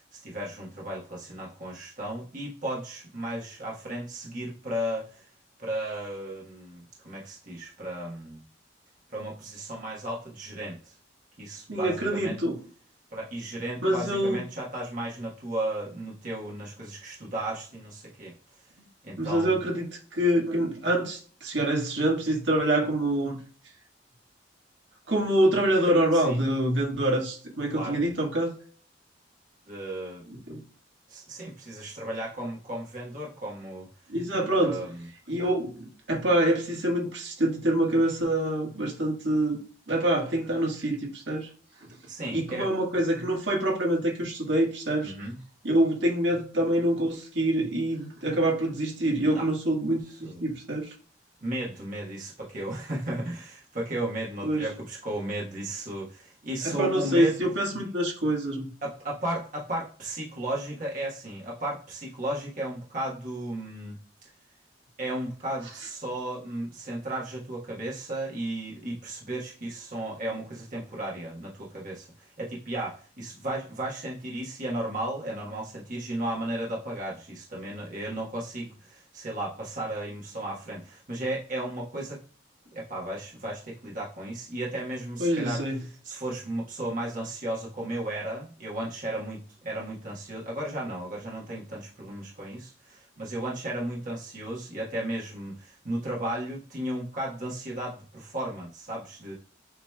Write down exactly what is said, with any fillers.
se tiveres um trabalho relacionado com a gestão, e podes mais à frente seguir para, para como é que se diz, para, para uma posição mais alta de gerente. Que isso, Sim, acredito. E gerente, mas basicamente, eu... já estás mais na tua, no teu, nas coisas que estudaste e não sei o quê. Então... Mas eu acredito que, que antes de chegar a esse gerente preciso trabalhar como... Como trabalhador normal, de vendedor, como é que claro. eu tinha dito há um bocado? De... Sim, precisas trabalhar como, como vendedor, como... Exato, pronto. Um... E eu, epá, é preciso ser muito persistente e ter uma cabeça bastante... Epá, tem que estar no sítio, percebes? Sim. E como é uma coisa que não foi propriamente a que eu estudei, percebes? Uhum. Eu tenho medo de também não conseguir e acabar por desistir. Eu não. que não sou muito desistir, percebes? Medo, medo, isso para que eu... Para que é o medo? Não te preocupes com o medo, isso... isso é, pá, não sei, medo... eu penso muito nas coisas. A, a, parte, a parte psicológica é assim, a parte psicológica é um bocado... É um bocado só centrares a tua cabeça e, e perceberes que isso são, é uma coisa temporária na tua cabeça. É tipo, ah, isso vais, vais sentir isso e é normal, é normal sentir e não há maneira de apagares. Isso também, eu não consigo, sei lá, passar a emoção à frente. Mas é, é uma coisa... Epá, vais, vais ter que lidar com isso, e até mesmo se, calhar, se fores uma pessoa mais ansiosa como eu era, eu antes era muito, era muito ansioso, agora já não, agora já não tenho tantos problemas com isso, mas eu antes era muito ansioso e até mesmo no trabalho tinha um bocado de ansiedade de performance, sabes? De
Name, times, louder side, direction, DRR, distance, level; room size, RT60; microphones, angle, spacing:
voice 1, 0.0-5.3 5.6-8.4 9.1-10.9 11.4-12.4 13.1-18.3 19.0-19.6 26.1-26.4 27.7-28.0 29.7-30.2 31.1-33.9 34.5-35.1 42.1-42.7 45.0-45.4 49.3-49.5 50.0-50.5 51.4-57.4 58.8-64.0 64.2-64.3 65.0-82.2 82.7-85.7 86.0-99.3, right 1 dB, 45° right, -4 dB, 1.3 m, -34 dB
voice 2, 11.7-12.6 13.8-14.4 19.2-19.8 20.1-23.4 25.1-28.5 30.5-30.6 34.1-34.8 35.3-39.6 39.9-41.5 42.3-45.1 45.6-50.9 54.4-54.7 56.6-58.7 85.2-85.8, right 1 dB, 70° right, -1 dB, 1.6 m, -26 dB
7.7 x 3.0 x 2.3 m, 0.41 s
head